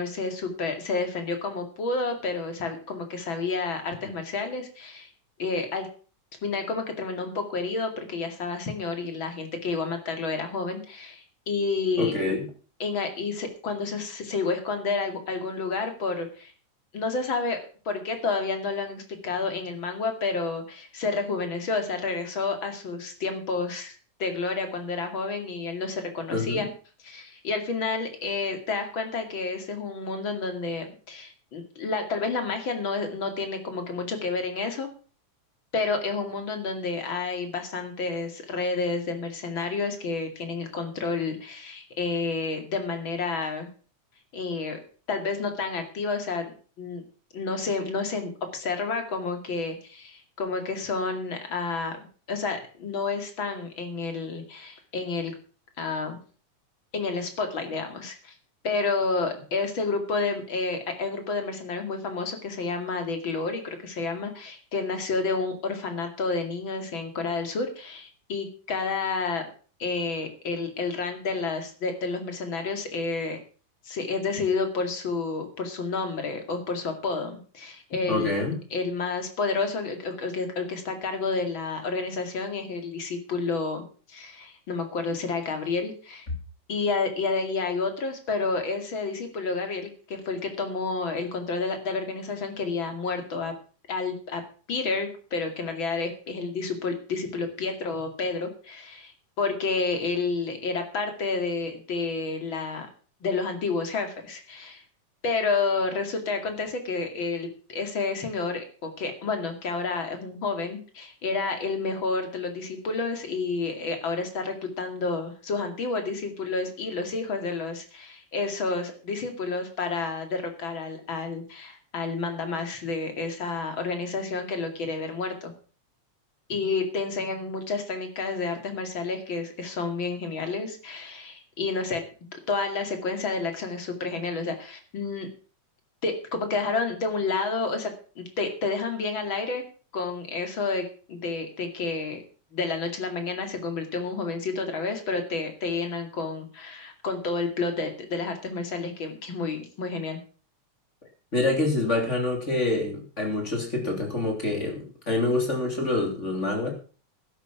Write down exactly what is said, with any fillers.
se super se defendió como pudo, pero sab como que sabía artes marciales. Eh, al final como que terminó un poco herido porque ya estaba señor y la gente que iba a matarlo era joven. Y okey. en a y se cuando se se llegó a esconder a algu algún lugar por no se sabe por qué, todavía no lo han explicado en el manga, pero se rejuveneció, o sea, regresó a sus tiempos de gloria cuando era joven y él no se Ujú. reconocía. Y al final, eh, te das cuenta que ese es un mundo en donde la tal vez la magia no no tiene como que mucho que ver en eso, pero es un mundo en donde hay bastantes redes de mercenarios que tienen el control, eh, de manera, eh, tal vez no tan activa, o sea, n no se no se observa como que como que son, ah, o sea, no están en el en el, ah, en el spotlight, digamos. Pero este grupo de, eh, hay hay un grupo de mercenarios muy famoso que se llama The Glory, creo que se llama, que nació de un orfanato de niñas en Corea del Sur, y cada, eh, el el rank de las de de los mercenarios, eh, sí, es decidido por su por su nombre o por su apodo. El Okey. el más poderoso, el el el que el que está a cargo de la organización es el discípulo, no me acuerdo si era Gabriel, y a y de ahí hay otros, pero ese discípulo, Gabriel, que fue el que tomó el control de la de la organización, quería muerto a al a Peter, pero que en realidad es es el discípulo discípulo Pietro o Pedro, porque él era parte de de la de los antiguos jefes. Pero resulta y acontece que el ese señor, o que, bueno, que ahora es un joven, era el mejor de los discípulos y, eh, ahora está reclutando sus antiguos discípulos y los hijos de los esos discípulos para derrocar al al al mandamás de esa organización que lo quiere ver muerto. Y te enseñan muchas técnicas de artes marciales que s son bien geniales. Y no sé, t toda la secuencia de la acción es súper genial, o sea, mm, te como que dejaron de un lado, o sea, te te dejan bien al aire con eso de de de que de la noche a la mañana se convirtió en un jovencito otra vez, pero te te llenan con con todo el plot de de las artes marciales que que es muy muy genial. Mira que sí es bacano que hay muchos que tocan como que a mí me gustan mucho los los manhwa.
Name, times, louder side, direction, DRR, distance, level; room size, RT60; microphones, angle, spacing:
voice 1, 0.0-5.1 5.4-5.9 6.4-12.1 12.8-16.5 16.9-17.6 17.9-26.7 27.0-34.9 35.7-43.7 44.3-44.8 45.1-47.0 47.3-52.0 52.3-55.3 55.8-56.2 56.9-58.3 58.6-69.5 69.8-73.4 73.8-78.3 78.7-86.3 86.7-93.5 93.9-94.4 94.7-102.9 103.2-104.8 105.2-125.5 126.5-132.0 132.3-135.3 136.0-137.9 138.2-139.6 139.9-142.2 142.5-150.2, left 4 dB, 45° left, 6 dB, 2.9 m, -30 dB
voice 2, 12.0-12.4 26.3-26.7 78.1-78.6 151.3-156.7, left 2 dB, 25° left, 2 dB, 3.6 m, -26 dB
12.0 x 10.5 x 5.9 m, 0.39 s
omnidirectional pair, 3.3 m